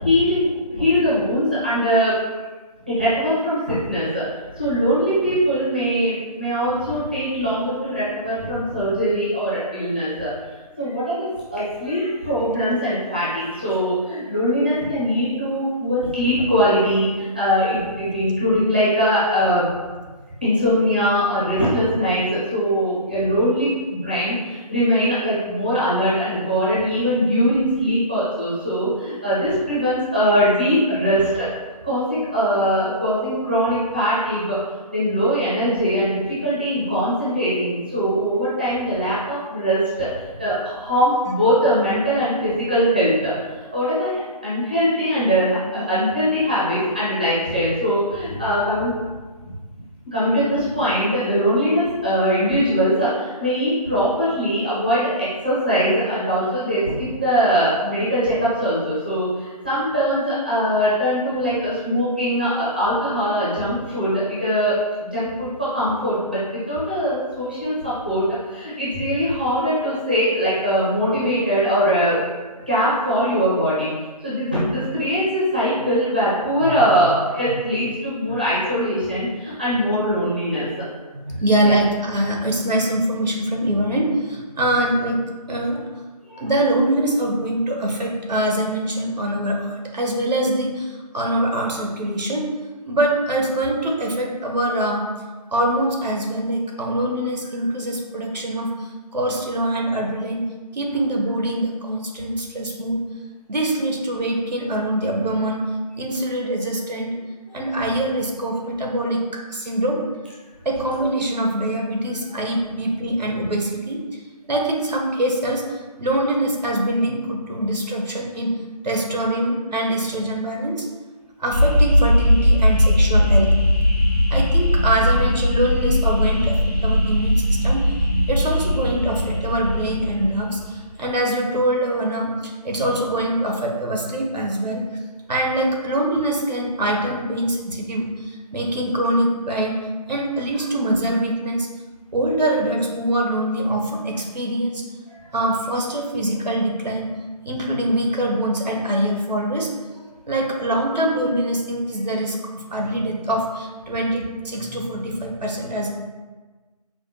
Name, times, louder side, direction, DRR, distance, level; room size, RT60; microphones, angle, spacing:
voice 1, 0.0-2.2 2.9-4.2 4.6-10.3 10.8-19.7 20.4-31.5 31.8-34.6 34.9-40.1 40.4-43.3 43.7-48.9 50.1-64.7 65.0-72.2 72.7-73.9 74.2-80.8 81.3-81.7 86.3-86.4, equal, 15° right, -10 dB, 0.5 m, -21 dB
voice 2, 81.2-85.2 85.5-85.8 86.4-92.5 92.9-95.0 95.5-100.5 100.7-103.0 103.5-105.6 106.0-107.1 107.5-110.0 110.6-114.0 114.5-118.6 118.8-120.9 121.4-123.5 124.3-127.8 128.3-134.8 135.3-139.8 140.1-141.7 142.1-144.8 145.3-147.1 147.4-149.7 150.3-152.4 152.7-155.9, right 1 dB, 85° right, 0 dB, 0.9 m, -23 dB
sound 1, 121.5-130.8, left 1 dB, 70° left, 0.9 m, -18 dB
4.9 x 2.2 x 2.7 m, 1.3 s
figure-of-eight pair, 170°, 21 cm